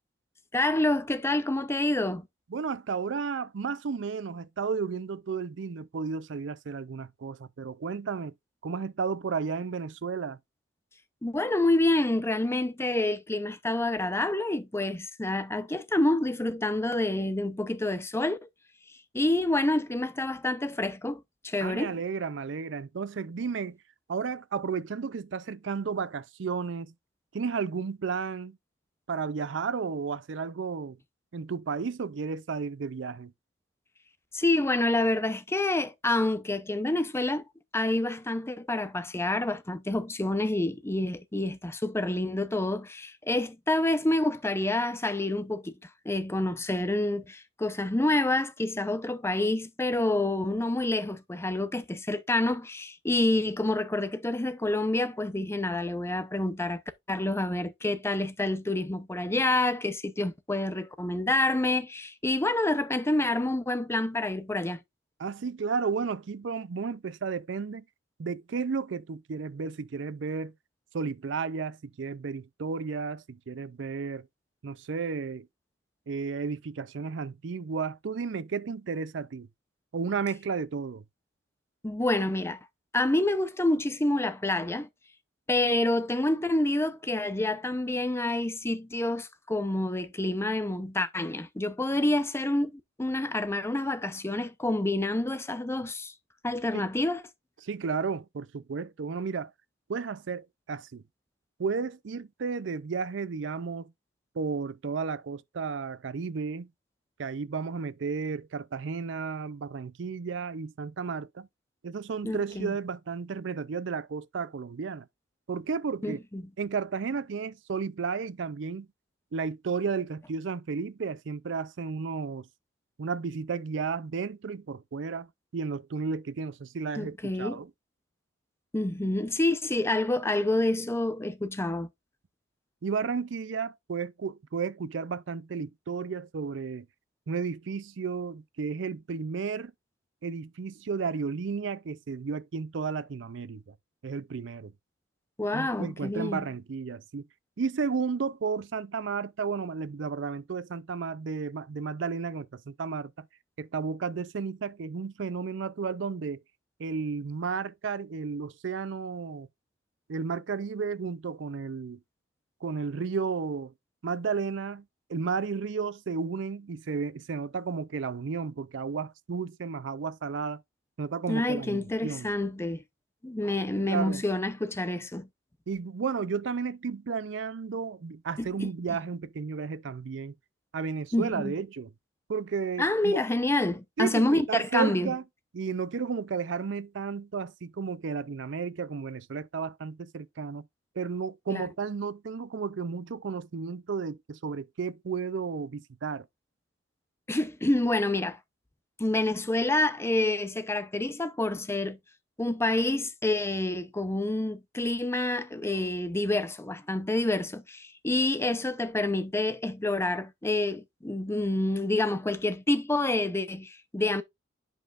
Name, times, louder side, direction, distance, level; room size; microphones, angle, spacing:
voice 1, 0.5-2.3 11.2-18.4 19.1-21.9 34.3-37.4 37.7-45.7 46.0-56.8 57.1-64.8 81.8-82.6 82.9-84.9 85.5-96.1 96.4-97.2 112.2-112.7 116.0-116.4 127.0-127.6 128.7-131.9 145.4-146.5 171.3-172.8 173.2-175.3 178.4-178.7 181.1-181.5 182.8-185.1 191.5-191.7 197.3-198.4 199.0-202.0 202.4-214.2, left 2 dB, 15° left, 0.7 m, -28 dB
voice 2, 2.5-8.3 8.6-10.4 21.6-23.8 24.1-26.9 27.3-28.6 29.1-31.0 31.3-33.3 65.2-67.8 68.2-70.5 70.9-74.3 74.6-75.5 76.1-79.5 79.9-81.0 96.7-96.9 97.6-99.5 99.9-101.0 101.6-103.9 104.4-106.7 107.2-111.5 111.8-115.1 115.5-116.2 116.6-118.9 119.3-122.5 123.0-125.3 125.5-127.7 132.8-136.9 137.3-139.7 140.2-143.7 144.0-144.7 145.5-147.3 147.6-153.3 153.6-156.4 156.8-159.5 160.1-162.0 162.6-163.7 164.0-164.8 165.1-170.6 171.0-172.3 173.8-174.2 175.7-180.3 180.7-181.9 182.3-183.2 184.0-185.2 185.5-190.6 191.0-196.3, right 5 dB, 70° right, 0.5 m, -33 dB
9.9 x 5.4 x 2.4 m
head